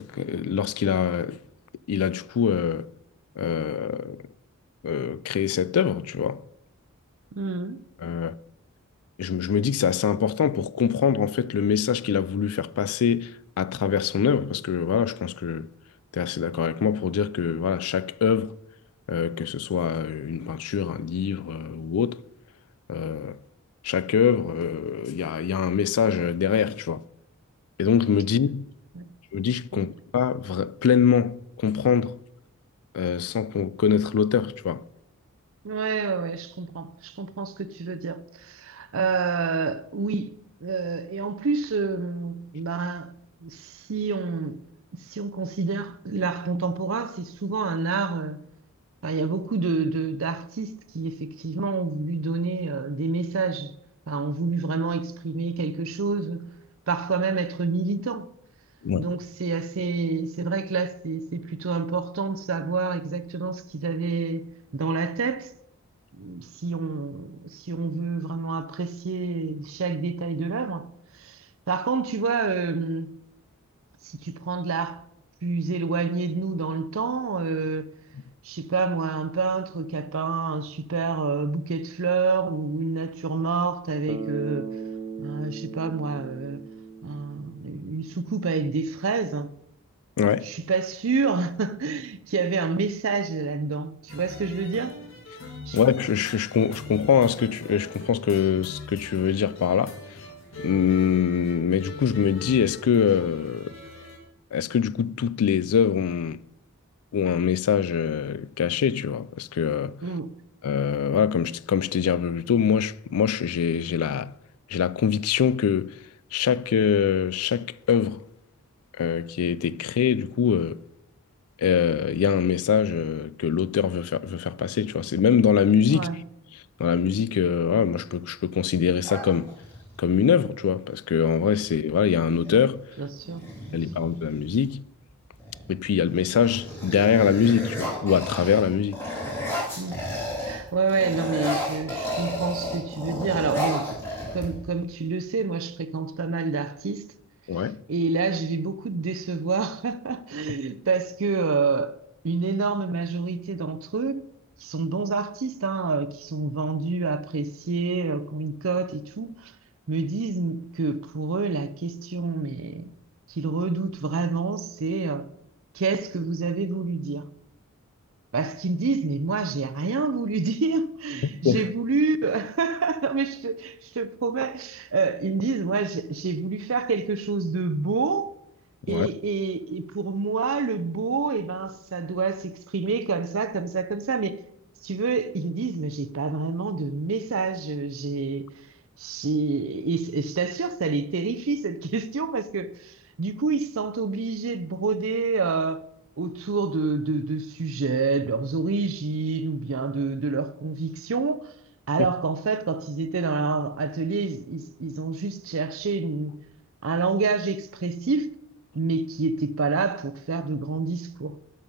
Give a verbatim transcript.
lorsqu'il a, il a du coup euh, euh, euh, créé cette œuvre, tu vois. Mhm. euh, je, me je me dis que c'est assez important pour comprendre en fait le message qu'il a voulu faire passer à travers son œuvre, parce que voilà, je pense que tu es assez d'accord avec moi pour dire que voilà, chaque œuvre, euh, que ce soit une peinture, un livre euh, ou autre, euh, chaque œuvre, euh, il y a, il y a un message derrière, tu vois. Et donc je me dis, je me dis qu'on ne peut pas vra- pleinement comprendre euh, sans qu'on connaître l'auteur, tu vois. Ouais, ouais, ouais, je comprends. Je comprends ce que tu veux dire. Euh, oui. Euh, et en plus, euh, ben, si on, si on considère l'art contemporain, c'est souvent un art. Euh, enfin, il y a beaucoup de, de- d'artistes qui, effectivement, ont voulu donner euh, des messages, enfin, ont voulu vraiment exprimer quelque chose, parfois même être militants. Ouais. Donc, c'est assez, c'est vrai que là, c'est c'est plutôt important de savoir exactement ce qu'ils avaient dans la tête si on, si on veut vraiment apprécier chaque détail de l'œuvre. Par contre, tu vois, euh, si tu prends de l'art plus éloigné de nous dans le temps, euh, je sais pas moi, un peintre qui a peint un super euh, bouquet de fleurs ou une nature morte avec, euh, un- je sais pas moi, euh, un- une soucoupe avec des fraises, je Ouais. suis pas sûre qu'il y avait un message là-dedans. Tu vois ce que je veux dire? Je- Ouais, je, je- je com- je comprends hein, ce que tu, je comprends ce que, ce que tu veux dire par là. Hum, mais du coup, je me dis, est-ce que, euh, est-ce que du coup, toutes les œuvres ont, ont un message euh, caché, tu vois? Parce que, euh, Hmm. euh, voilà, comme je, t- comme je t'ai dit un peu plus tôt, moi, je, moi, je- j'ai, j'ai la, j'ai la conviction que chaque, euh, chaque œuvre euh, qui a été créée, du coup, euh, euh, il y a un message euh, que l'auteur veut faire, veut faire passer, tu vois? C'est même dans la musique. Ouais. Dans la musique, euh, voilà, moi je peux, je peux considérer ça comme, comme une œuvre, tu vois, parce qu'en vrai, c'est, voilà, il y a un auteur, Bien sûr. il y a les paroles de la musique, et puis il y a le message derrière la musique, tu vois, ou à travers la musique. Ouais, ouais, non, mais je, je comprends ce que tu veux dire. Alors, bon, comme, comme tu le sais, moi, je fréquente pas mal d'artistes. Ouais. Et là, je vais beaucoup te décevoir parce que euh, une énorme majorité d'entre eux, qui sont de bons artistes, hein, euh, qui sont vendus, appréciés, euh, qui ont une cote et tout, me disent que pour eux, la question, mais qu'ils redoutent vraiment, c'est euh, qu'est-ce que vous avez voulu dire? Parce qu'ils me disent, mais moi, j'ai rien voulu dire. J'ai voulu, non, mais je te, je te promets, euh, ils me disent, moi, j'ai j'ai voulu faire quelque chose de beau. Et, Ouais. et, et pour moi, le beau, eh ben, ça doit s'exprimer comme ça, comme ça, comme ça. Mais si tu veux, ils me disent, mais j'ai pas vraiment de message. J'ai, j'ai, et, c- et je t'assure, ça les terrifie, cette question, parce que du coup, ils se sentent obligés de broder. Euh, autour de, de, de sujets, de leurs origines ou bien de, de leurs convictions, alors qu'en fait, quand ils étaient dans leur atelier, ils, ils- ils ont juste cherché une- un langage expressif, mais qui n'était pas là pour faire de grands discours.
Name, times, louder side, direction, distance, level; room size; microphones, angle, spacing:
voice 1, 0.0-1.4 1.9-2.9 3.4-4.2 4.8-6.4 8.0-8.3 9.2-15.7 16.1-18.5 19.1-22.2 22.9-23.4 23.8-27.0 27.8-28.6 29.3-32.2 32.9-34.8 58.8-59.1 90.2-90.5 95.7-100.0 100.6-103.7 104.5-106.4 107.1-109.9 110.6-114.3 114.7-115.9 116.3-118.2 119.0-120.8 121.6-126.1 126.8-129.5 130.0-132.8 133.7-134.8 135.7-139.0 147.5-147.8 171.4-171.6 178.9-179.1, left 7 dB, 80° left, 0.4 m, -23 dB
voice 2, 7.3-7.8 28.9-29.1 29.7-29.9 35.6-44.6 44.9-48.4 49.0-53.7 54.1-56.5 56.9-58.3 59.0-65.5 66.2-70.9 71.2-71.4 71.7-73.1 74.0-75.0 75.4-77.9 78.4-84.7 85.2-86.6 87.0-89.5 90.4-94.9 95.7-95.8 110.0-110.3 125.9-126.2 133.0-134.1 139.8-140.0 140.4-144.0 144.3-147.1 147.9-151.9 152.2-154.2 154.6-159.5 159.9-162.9 163.3-165.3 165.7-167.3 168.3-178.3 178.9-184.4 184.8-188.5 189.0-195.8 196.2-201.5 201.9-206.3 206.8-208.3 208.7-211.4, right 4 dB, 65° right, 0.6 m, -28 dB
Bass guitar, 84.1-88.3, right 5 dB, 25° right, 0.6 m, -38 dB
sound 1, 94.1-104.2, left 2 dB, 60° left, 2.1 m, -41 dB
sound 2, 129.0-130.0 131.7-131.8 132.1-132.6 133.2-134.7 135.3-135.7 136.1-140.6 140.9-144.8, equal, 10° left, 2.4 m, -32 dB
12.0 x 5.6 x 5.4 m
head